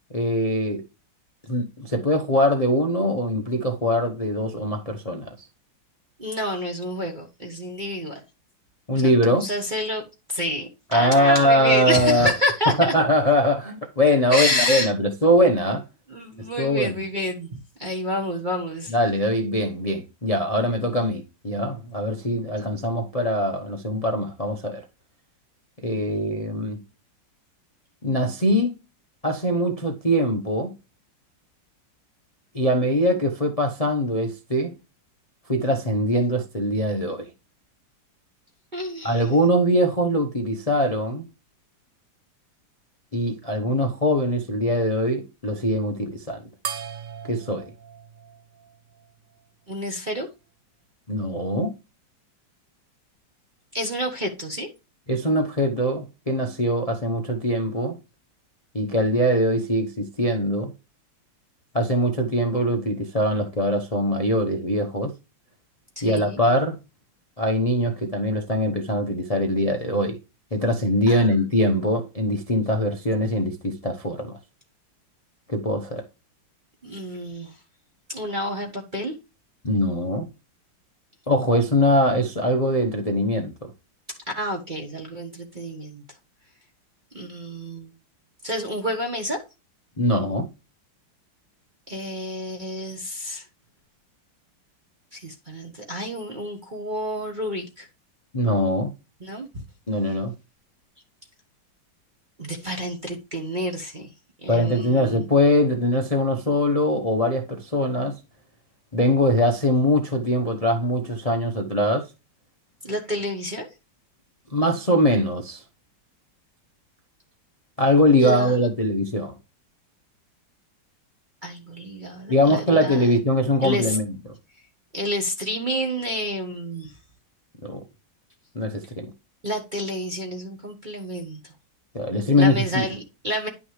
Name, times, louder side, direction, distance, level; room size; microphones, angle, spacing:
voice 1, 0.1-0.8 1.5-5.5 8.9-9.5 10.9-12.3 12.8-15.8 16.6-17.0 18.9-24.8 25.8-26.8 28.0-28.8 29.2-30.7 32.5-34.7 35.5-37.3 39.0-41.3 43.1-46.4 47.3-47.7 51.1-51.8 55.1-58.0 58.7-60.7 61.7-65.1 66.0-66.8 67.4-70.2 70.5-74.4 75.5-76.0 79.6-80.3 81.3-83.7 90.0-90.5 98.3-98.9 99.9-100.3 104.5-108.2 108.9-112.1 114.5-115.6 117.8-119.3 122.3-124.2 127.6-127.8 128.5-129.1 131.9-132.9, equal, 30° left, 0.7 m, -22 dB
voice 2, 6.2-8.2 9.0-10.0 10.3-12.9 14.3-14.9 16.1-17.5 17.8-18.9 38.7-39.2 49.7-50.3 53.7-54.7 66.0-66.4 71.1-71.3 76.8-77.5 78.1-79.1 84.3-86.0 87.1-87.9 88.4-89.4 91.9-93.4 95.1-97.9 99.2-99.5 102.4-104.1 104.4-105.2 112.8-113.7 118.2-118.6 121.4-123.0 123.6-124.0 124.9-126.9 129.4-131.5 132.4-133.5, left 1 dB, 30° right, 1.3 m, -29 dB
sound 1, 46.6-49.4, right 8 dB, 55° right, 1.0 m, -38 dB
10.5 x 6.0 x 3.2 m
omnidirectional pair, 2.1 m